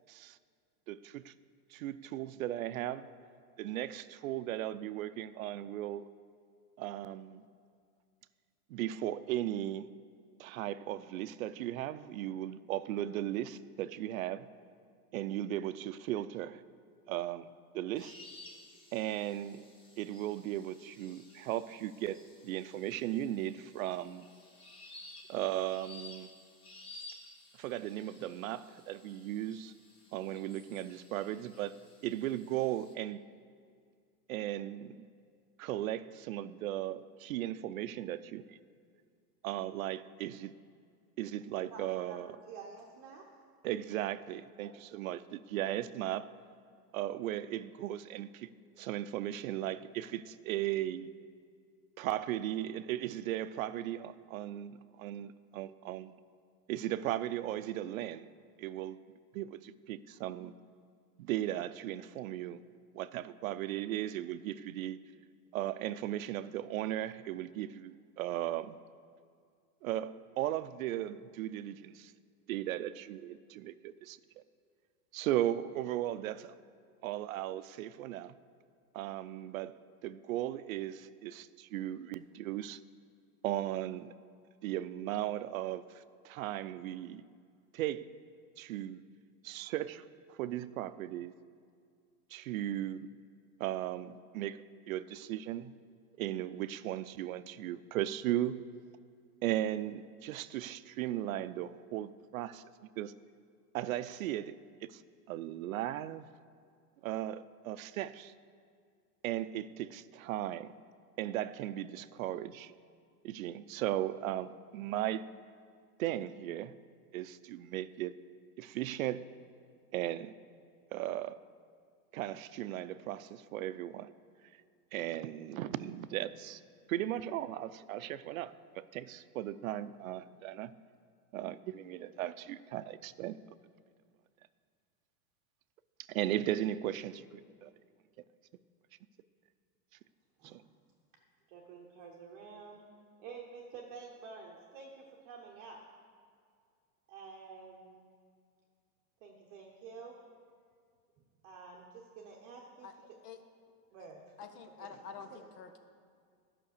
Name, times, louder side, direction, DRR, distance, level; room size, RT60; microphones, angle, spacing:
voice 1, 0.9-1.3 1.7-3.1 3.6-6.1 6.8-7.4 8.7-9.9 10.4-14.5 15.1-16.6 17.1-17.5 17.7-18.1 18.9-19.6 20.0-24.3 25.3-26.3 27.6-29.7 30.1-31.7 32.0-33.2 34.3-35.0 35.6-38.6 39.4-40.5 41.2-42.3 43.6-46.3 46.9-48.5 48.8-51.1 52.0-56.1 56.7-58.3 58.6-59.0 59.3-60.5 61.2-62.6 62.9-65.0 65.5-68.8 69.8-72.1 72.5-74.2 75.1-76.5 77.0-78.3 78.9-82.8 83.4-84.1 84.6-87.2 87.7-88.1 88.6-89.0 89.4-91.3 92.3-93.1 93.6-95.7 96.2-98.6 99.4-102.6 103.0-103.1 103.7-104.5 104.8-105.0 105.3-106.3 107.0-108.3 109.2-110.7 111.2-112.7 113.2-115.2 116.0-116.7 117.1-118.1 118.6-119.2 119.9-120.3 120.9-121.4 122.1-124.1 124.9-126.6 126.9-130.7 131.3-133.4 136.1-137.7 140.5-140.6, right 13 dB, 65° right, 14 dB, 0.5 m, -37 dB
sound 1, 18.0-32.9, left 2 dB, 10° left, 0.5 m, -55 dB
voice 2, 41.5-43.4 44.6-44.7 140.4-140.6 141.5-142.8 143.2-145.8 147.1-148.0 149.2-150.1 151.4-152.9 153.9-154.2 154.8-155.4, right 5 dB, 30° right, -1 dB, 0.7 m, -50 dB
voice 3, 154.4-155.8, left 6 dB, 75° left, 8 dB, 1.2 m, -48 dB
11.5 x 5.8 x 6.6 m, 2.2 s
supercardioid pair, 160°, 46 cm